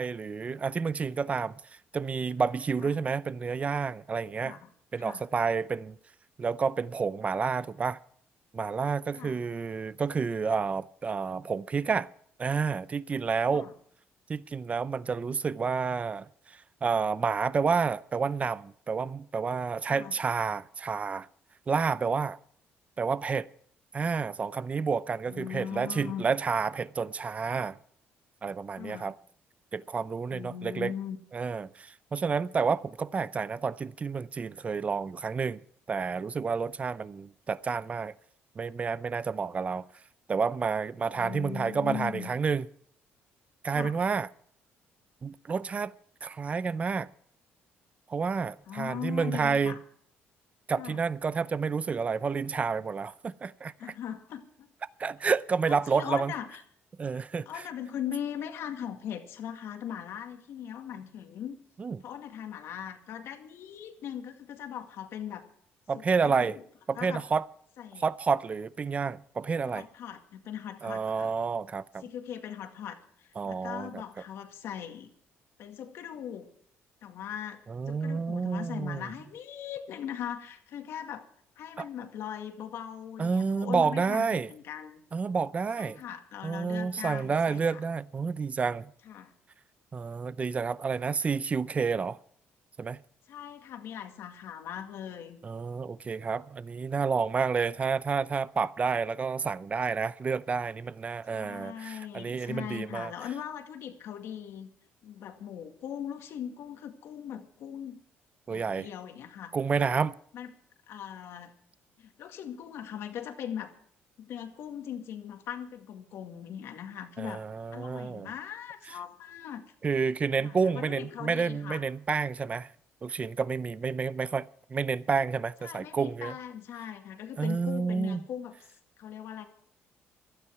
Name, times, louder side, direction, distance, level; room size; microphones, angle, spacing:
voice 1, 0.0-1.5 1.9-4.6 4.9-6.0 6.4-8.0 8.5-12.1 12.4-13.7 14.3-21.3 21.7-22.4 23.0-23.5 23.9-27.8 28.4-29.1 29.7-30.9 31.3-35.6 35.9-38.1 38.6-39.9 40.3-42.7 43.6-44.3 45.2-45.9 46.2-47.1 48.1-49.8 50.7-53.7 55.0-56.3 57.0-57.6 61.8-62.0 65.9-66.6 66.9-67.5 68.0-69.8 70.8-72.0 73.4-74.0 77.7-79.0 81.8-81.9 83.2-84.5 85.1-86.0 86.4-88.9 89.9-92.2 92.8-93.0 95.4-103.1 108.5-108.9 109.5-110.2 117.2-118.3 119.8-122.7 123.0-126.3 127.4-128.2, right 5 dB, 30° right, 0.6 m, -30 dB
voice 2, 25.3-26.3 28.7-29.1 30.3-31.2 41.1-42.3 43.7-44.0 48.7-49.8 50.8-51.0 53.8-54.7 55.7-56.6 57.5-61.5 62.0-65.5 65.9-66.6 67.0-67.2 67.8-68.1 69.6-71.3 72.0-75.1 75.6-76.5 77.0-77.6 77.9-81.3 81.6-85.0 85.8-87.8 89.0-89.3 93.3-95.4 101.3-104.7 105.0-108.0 108.5-109.5 110.3-110.5 110.9-111.5 112.0-113.7 114.2-117.4 117.7-119.7 120.4-121.8 125.6-129.4, left 9 dB, 70° left, 2.1 m, -40 dB
16.5 x 12.5 x 4.7 m
cardioid pair, 110°, 5 cm